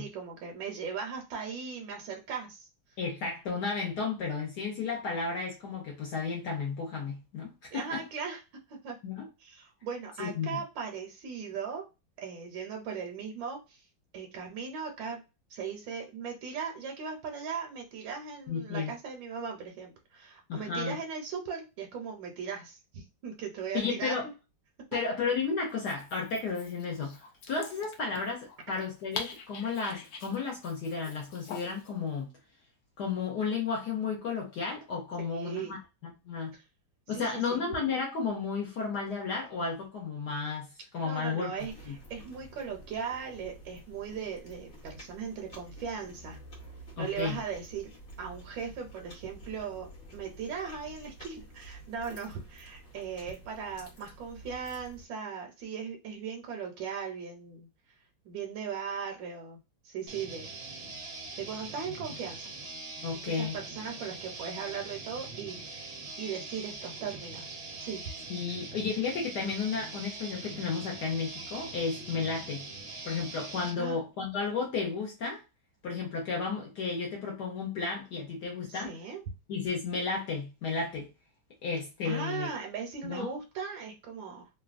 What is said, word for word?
Y como que me llevas hasta ahí y me acercás. Exacto, un aventón, pero en sí en sí la palabra es como que pues aviéntame, empújame, ¿no? Ah, claro. ¿No? Bueno, Sí. acá parecido, eh, yendo por el mismo eh, camino, acá se dice, me tirás, ya que vas para allá, me tirás en la Dije, casa de mi mamá, por ejemplo. O me tirás ajá. en el súper, y es como, me tirás, que te voy a Oye, tirar. pero, pero, pero dime una cosa, ahorita que estás diciendo eso, todas esas palabras para ustedes, ¿cómo las, cómo las consideran? ¿Las consideran como, como un lenguaje muy coloquial o como una Sí, manera, o sí, sea, sí, no una sí. manera como muy formal de hablar o algo como más, como No, no, más no, es, vulgar? es muy coloquial, e- es muy de, de personas entre confianza. No Ok, le vas a decir a un jefe, por ejemplo, me tirás ahí en la esquina. No, no, eh, es para más confianza, sí, es, es bien coloquial, bien, bien de barrio, sí, sí, de, de cuando estás en confianza. ok, Esas personas con las que puedes hablar de todo y, y decir estos términos. Sí. sí. Oye, fíjate que también una, una expresión que tenemos acá en México es me late. Por ejemplo, Ah, cuando, cuando algo te gusta, por ejemplo, que vamos, que yo te propongo un plan y a ti te gusta, sí. dices me late, me late. Ah, Este, en vez de decir me ¿no? gusta, es como.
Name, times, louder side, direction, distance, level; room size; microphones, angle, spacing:
voice 1, 0.0-2.7 7.7-8.4 8.7-9.0 9.4-11.8 12.2-13.9 14.1-15.2 15.5-24.2 35.2-35.7 36.5-36.6 37.1-37.4 41.0-46.4 47.0-47.9 48.2-58.0 58.2-59.6 59.8-60.5 61.4-62.5 63.2-68.0 73.7-74.0 78.6-79.2 82.0-84.5, right 6 dB, 70° right, 1.3 m, -38 dB
voice 2, 3.0-8.0 9.0-9.3 10.2-10.6 18.5-18.9 20.5-21.0 23.7-24.3 24.9-27.2 27.5-32.3 33.0-36.5 37.1-41.5 41.9-42.0 47.0-47.4 63.0-63.6 68.3-72.7 73.0-75.4 75.8-78.9 79.5-81.1 81.6-82.5 83.0-83.3, left 5 dB, 65° left, 1.1 m, -33 dB
Dog, 25.7-31.9, left 5 dB, 90° left, 0.8 m, -45 dB
sound 1, 41.6-55.1, right 1 dB, 45° left, 1.0 m, -50 dB
sound 2, 60.1-73.8, right 3 dB, 55° right, 0.8 m, -43 dB
3.3 x 2.2 x 2.4 m
omnidirectional pair, 2.2 m